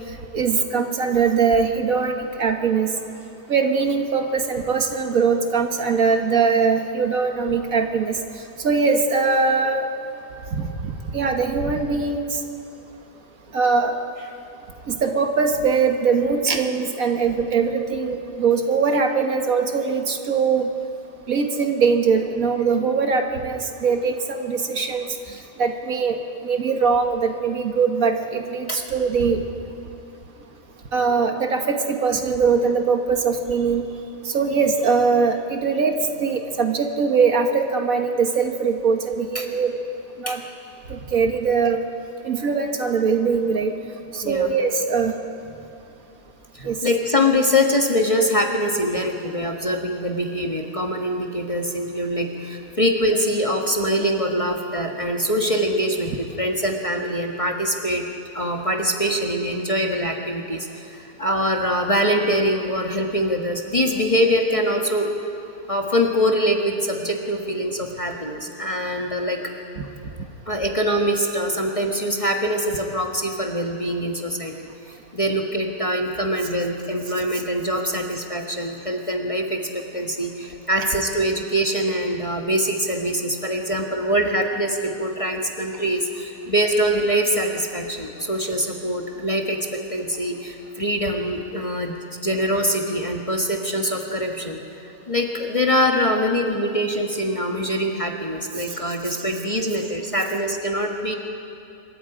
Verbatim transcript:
is comes under the hedonic happiness, where meaning, purpose, and personal growth comes under the hedonic happiness. So yes, uh, yeah, the human beings uh, is the purpose where the mood swings and ev- everything goes. Over happiness also leads to leads in danger. You know, the over happiness, they take some decisions that may may be wrong, that may be good, but it leads to the uh, that affects the personal growth and the purpose of meaning. So yes, uh, it relates the subjective way after combining the self-reports and behavior, not to carry the influence on the well-being, right? So Yeah. yes, uh, yes, Like some researchers measures happiness indirectly by observing the behavior. Common indicators include like frequency of smiling or laughter and social engagement with friends and family and participate uh, participation in enjoyable activities or uh, volunteering or helping others. These behavior can also often correlate with subjective feelings of happiness and uh, like uh, economists uh, sometimes use happiness as a proxy for well-being in society. They look at uh, income and wealth, employment and job satisfaction, health and life expectancy, access to education and uh, basic services. For example, World Happiness Report ranks countries based on the life satisfaction, social support, life expectancy, freedom, uh, generosity, and perceptions of corruption. Like there are uh, many limitations in uh, measuring happiness. Like uh, despite these methods, happiness cannot be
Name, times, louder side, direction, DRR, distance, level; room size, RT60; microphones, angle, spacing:
voice 1, 0.3-2.9 3.5-8.2 8.6-9.9 10.5-12.4 13.5-13.9 14.9-20.7 21.3-25.0 25.6-26.2 26.4-29.4 30.9-33.8 34.2-39.7 40.2-40.4 40.9-41.8 42.2-43.7 44.1-45.2 46.6-46.8 69.8-69.9 98.7-98.8, right 5 dB, 60° right, 5 dB, 1.7 m, -21 dB
voice 2, 44.2-44.5 46.5-58.0 58.3-65.1 65.7-69.5 70.5-74.5 75.1-101.1, equal, 20° left, 2 dB, 1.4 m, -23 dB
26.0 x 22.5 x 5.0 m, 2.8 s
omnidirectional pair, 1.7 m